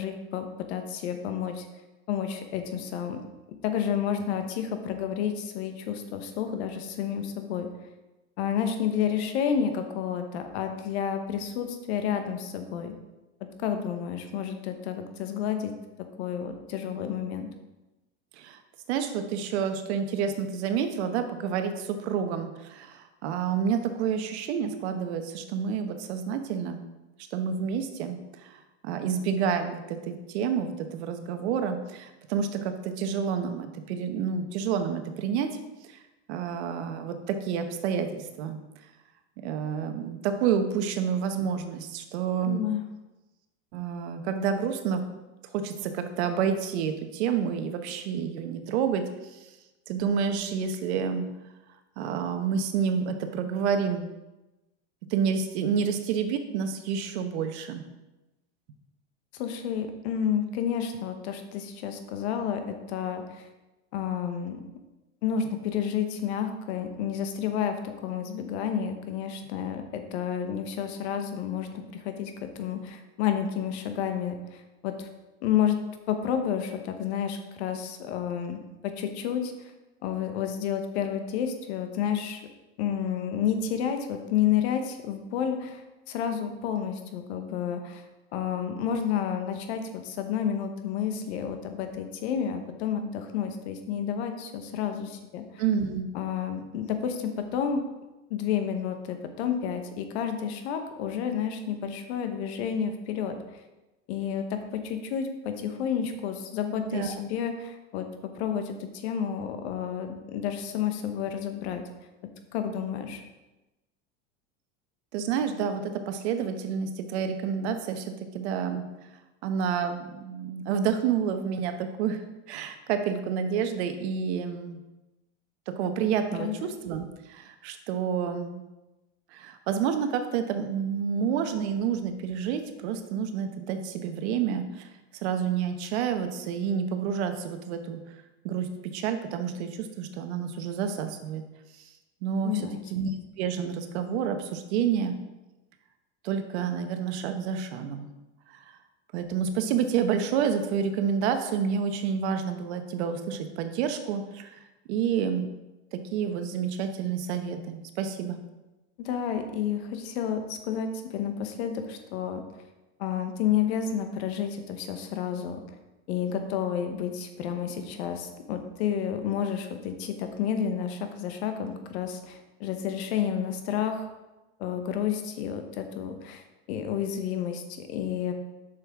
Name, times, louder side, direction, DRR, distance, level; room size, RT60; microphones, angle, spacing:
voice 1, 0.0-1.7 2.1-3.2 3.6-7.7 8.4-12.9 13.6-15.7 16.2-17.5 42.4-42.8 59.3-63.5 63.9-64.6 65.2-67.7 68.0-75.1 75.4-75.8 76.1-78.6 79.0-79.7 80.0-82.4 82.8-85.8 86.1-88.0 88.3-95.6 96.1-97.8 98.3-103.4 104.1-108.1 108.4-111.8 112.5-113.2 126.4-126.5 142.4-142.8 159.0-162.4 163.0-165.6 166.1-174.1 174.6-178.3, left 8 dB, 70° left, 7 dB, 1.2 m, -30 dB
voice 2, 18.9-26.9 27.3-35.5 35.8-36.0 36.3-38.6 39.4-42.6 43.7-45.0 45.5-49.0 49.3-49.5 49.9-51.3 52.0-54.1 55.1-57.8 95.6-96.1 106.8-107.2 115.1-118.8 119.4-122.2 122.5-124.8 125.7-128.6 129.3-134.9 135.2-138.1 138.4-141.4 141.8-141.9 142.2-142.6 142.9-145.1 146.2-148.1 148.5-148.8 149.1-155.5 155.9-158.4, right 7 dB, 70° right, 7 dB, 1.0 m, -29 dB
7.6 x 6.4 x 3.6 m, 1.0 s
supercardioid pair, 115°, 34 cm